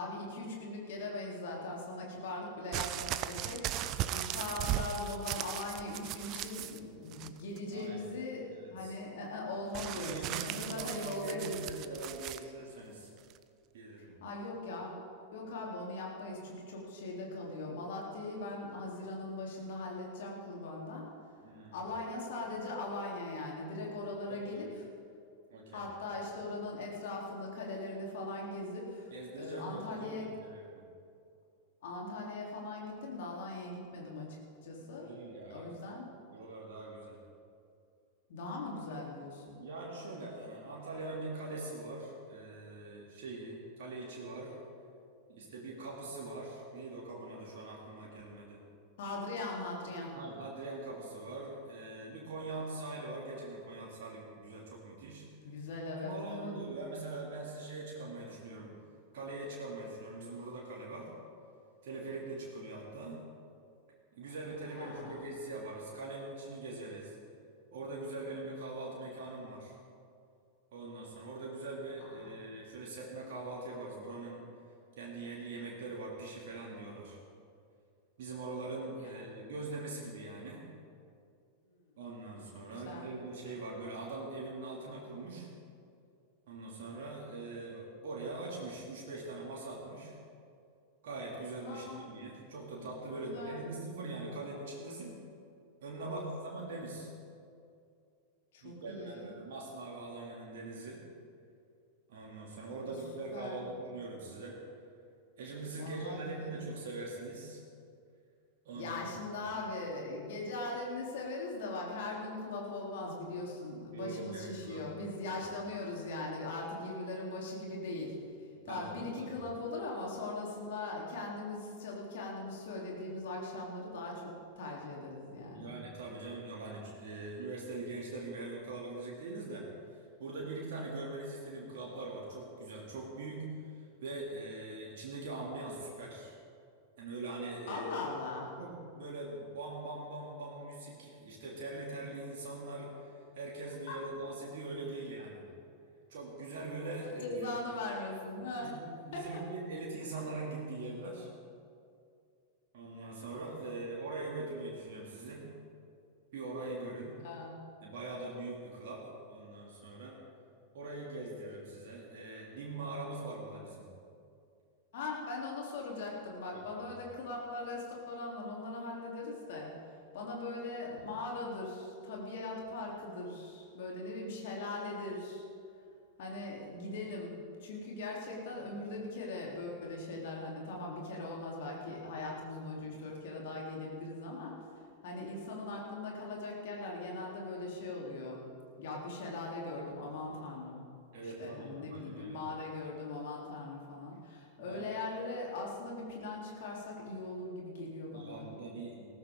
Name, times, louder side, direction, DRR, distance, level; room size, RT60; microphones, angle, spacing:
voice 1, 0.0-3.7 4.1-11.9 14.2-15.0 15.3-21.1 21.7-24.9 25.7-30.3 31.8-34.4 34.6-35.1 35.5-36.1 38.3-39.6 49.0-50.1 55.4-56.5 64.7-65.2 82.7-83.1 91.6-92.2 92.7-92.8 93.1-93.7 94.3-94.5 96.0-96.2 98.5-99.4 102.8-102.9 103.3-103.6 105.7-106.6 108.7-118.2 118.7-125.7 137.7-138.5 143.9-144.0 147.2-148.7 149.1-149.4 157.2-157.6 164.9-175.4 176.2-184.6 185.0-188.4 188.8-190.9 191.2-198.5, left 2 dB, 55° left, -2 dB, 3.5 m, -40 dB
sound 1, 2.7-6.8 7.1-7.7 9.7-12.4 13.3-13.4, right 12 dB, 40° right, 0.6 m, -37 dB
voice 2, 7.7-8.1 8.5-8.9 9.9-13.1 13.7-14.2 21.4-21.8 24.3-24.6 25.5-25.8 29.1-30.8 34.8-35.7 36.3-37.2 39.6-44.5 45.3-48.6 50.1-55.2 56.0-58.7 59.1-61.1 61.8-63.2 64.1-67.1 67.7-69.7 70.7-74.4 75.0-77.2 78.2-80.6 82.0-85.5 86.5-90.1 91.0-95.2 95.8-97.1 98.6-101.0 102.1-104.6 105.4-107.6 108.6-109.0 113.9-115.4 118.7-119.4 125.5-133.5 133.7-136.3 137.0-137.9 138.6-145.5 146.1-147.6 148.6-151.3 152.7-155.4 156.3-157.2 157.8-159.0 159.3-160.2 160.7-163.9 166.5-166.6 191.1-192.4 194.1-194.2 194.6-194.9 198.1-199.1, right 2 dB, 55° right, -3 dB, 2.9 m, -42 dB
19.5 x 14.5 x 3.8 m, 2.4 s
figure-of-eight pair, 90°, 0 cm